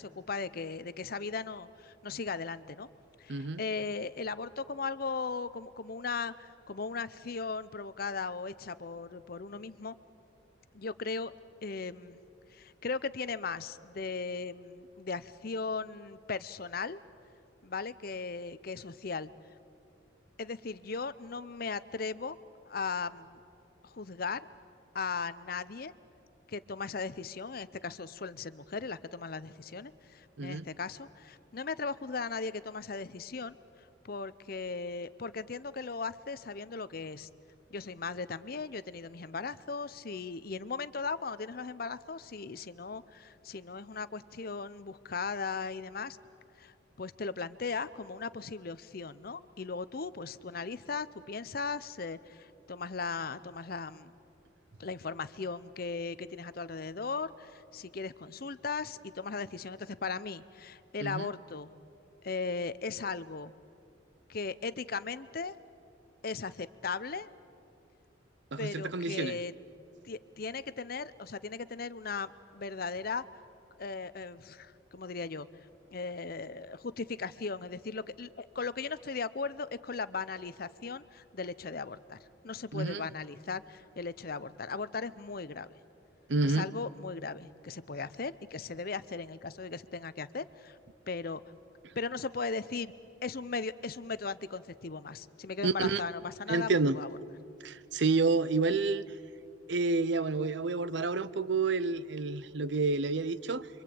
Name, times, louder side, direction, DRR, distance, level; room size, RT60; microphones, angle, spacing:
voice 1, 0.0-2.9 3.2-9.9 10.7-11.3 11.6-12.2 12.5-17.0 17.6-19.3 20.4-22.4 22.7-23.4 23.8-24.5 24.9-25.9 26.5-33.6 34.0-37.3 37.7-46.2 46.6-54.1 54.8-61.7 62.2-63.5 64.3-65.6 66.2-67.3 68.6-69.5 70.0-73.2 73.8-75.5 75.9-82.2 82.4-85.7 86.4-90.8 91.1-91.4 92.0-92.9 93.2-97.2, left 4 dB, 50° left, 15 dB, 0.6 m, -37 dB
voice 2, 3.3-3.6 30.4-30.6 61.0-61.3 68.5-69.4 82.7-83.0 86.3-86.7 95.6-96.0 96.5-97.0 97.6-99.0 99.7-103.7, right 3 dB, 65° right, 16 dB, 0.7 m, -29 dB
28.0 x 24.5 x 8.6 m, 2.6 s
head